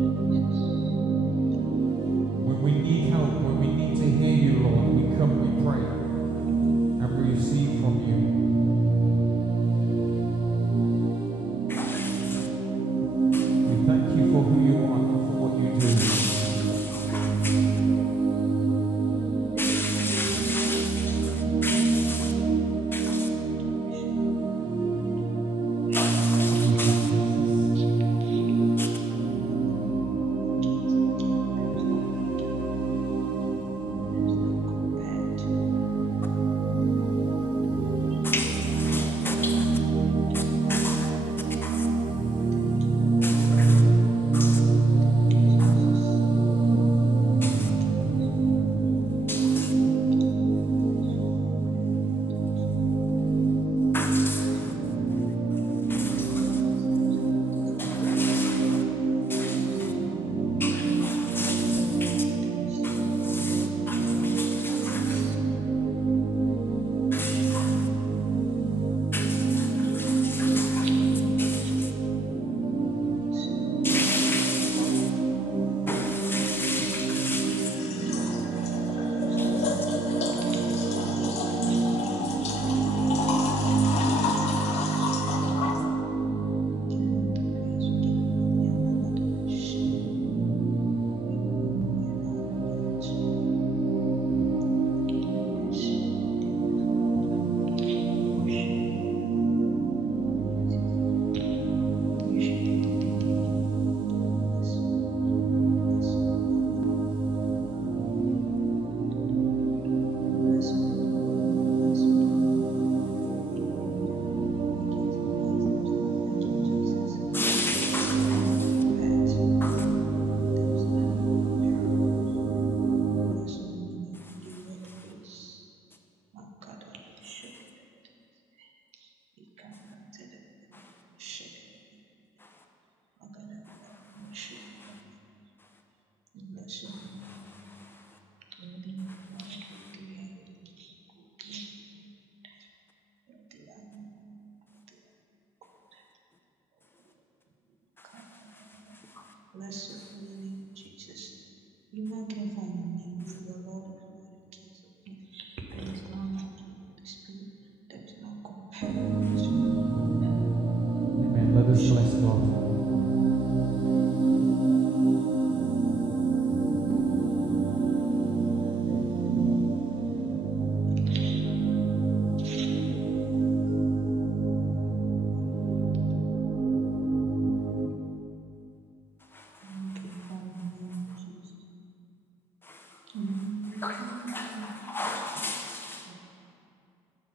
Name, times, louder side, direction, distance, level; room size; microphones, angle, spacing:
voice 1, 0.0-123.4 158.8-177.9, right 4 dB, 45° right, 0.5 m, -25 dB
voice 2, 11.7-12.5 13.3-13.5 15.8-17.7 19.6-22.3 22.9-23.3 25.9-27.1 28.8-28.9 38.2-39.7 40.3-40.4 40.7-41.1 41.6-41.9 43.2-43.8 44.3-44.6 45.6-45.7 47.4-47.7 49.3-49.7 53.9-54.7 55.9-56.6 57.8-58.8 59.3-59.9 60.6-62.2 62.8-65.3 67.1-67.9 69.1-71.0 71.4-71.9 73.8-75.1 75.9-77.7 79.4-79.5 117.3-118.8 119.6-119.8 124.1-125.1 127.4-127.6 130.7-130.9 132.4-132.6 133.7-135.0 137.2-138.2 139.0-139.9 148.0-149.3 150.0-150.1 153.2-153.4 159.2-159.3 179.3-181.2 182.6-183.0 183.7-186.1, left 2 dB, 20° left, 0.6 m, -34 dB
voice 3, 20.1-20.4 21.4-22.4 23.9-24.0 25.7-26.1 26.8-26.9 27.6-27.8 28.2-28.4 29.3-30.6 31.2-32.0 32.5-32.6 34.1-35.7 40.9-41.1 42.5-43.3 45.3-45.7 47.5-47.7 50.2-50.4 51.8-51.9 54.6-54.9 59.5-60.1 60.4-60.8 62.4-63.3 64.0-64.2 65.1-65.4 66.9-67.5 68.1-68.2 70.7-71.3 73.3-73.5 76.9-78.1 79.2-79.9 80.5-80.6 81.6-82.3 83.2-83.3 84.8-85.8 86.9-88.3 88.6-89.8 91.1-92.6 93.0-93.2 95.1-96.7 96.9-97.0 97.8-99.1 100.3-100.9 102.1-103.5 104.6-104.9 105.2-105.3 106.0-106.5 110.3-112.7 113.7-115.1 115.4-115.6 116.2-116.8 118.0-119.1 120.6-121.9 123.2-124.8 125.0-125.6 126.3-127.5 128.6-128.7 129.0-129.1 129.6-130.4 130.7-130.8 131.2-131.5 133.2-134.6 134.8-134.9 136.3-137.5 138.5-140.9 141.4-141.7 142.4-142.5 143.3-144.4 145.9-146.0 148.0-149.0 149.5-151.3 151.9-154.2 155.1-156.7 157.0-157.5 157.9-159.1 159.4-159.5 159.8-160.0 161.8-161.9 171.1-171.4 172.4-172.8 179.6-181.6 183.1-184.7 186.1-186.2, right 4 dB, 75° right, 0.8 m, -41 dB
sound 1, 74.8-74.9 76.6-85.8, left 5 dB, 75° left, 0.6 m, -32 dB
6.8 x 4.1 x 5.9 m
cardioid pair, 75°, 11 cm